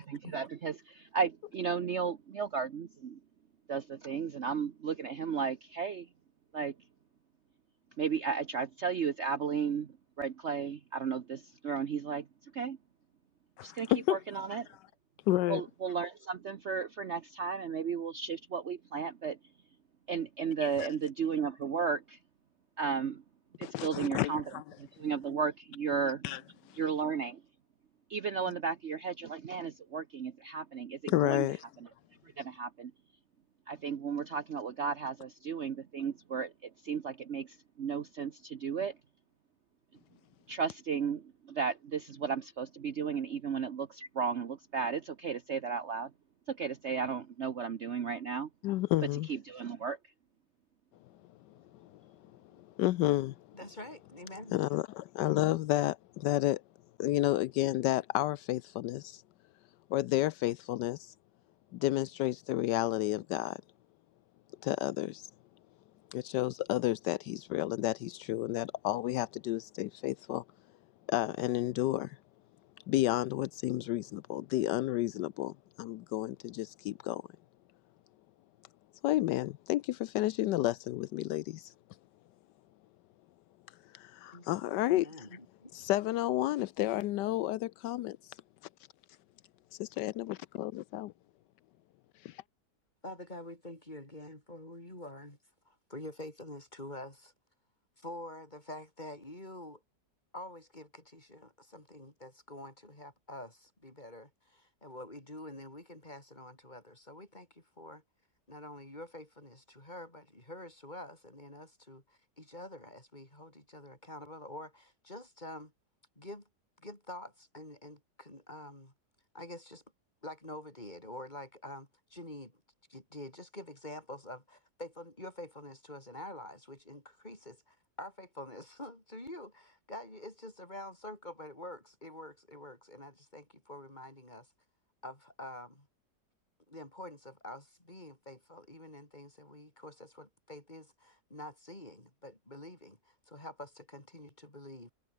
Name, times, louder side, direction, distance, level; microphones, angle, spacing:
voice 1, 0.0-3.2 3.7-6.1 6.5-6.7 8.0-12.3 12.5-12.8 13.6-14.7 15.5-19.4 20.1-22.2 22.8-23.2 23.6-24.4 24.8-26.2 26.8-27.4 28.1-31.5 32.4-32.9 33.7-38.9 40.5-46.1 46.5-48.5 49.3-50.0, right 6 dB, 50° right, 1.1 m, -34 dB
voice 2, 13.6-14.2 15.3-15.6 20.6-20.9 23.6-24.6 26.2-26.4 26.7-26.8 31.1-31.6 48.6-49.3 51.8-51.9 52.6-53.3 54.5-56.6 57.0-59.2 59.9-61.1 61.7-63.6 64.6-65.3 66.1-70.4 71.1-72.2 72.9-75.5 75.8-77.2 79.0-81.7 83.9-85.1 85.7-88.2 89.8-91.1 92.2-92.4, left 15 dB, 80° left, 1.2 m, -31 dB
voice 3, 53.5-54.6 84.3-84.5 84.9-85.7 93.0-95.4 95.6-97.3 98.0-99.8 100.3-108.0 108.5-115.7 116.2-116.5 116.8-118.9 119.3-119.8 120.2-122.6 122.9-134.5 135.0-135.9 136.7-144.9, left 1 dB, 25° left, 6.4 m, -47 dB
omnidirectional pair, 1.9 m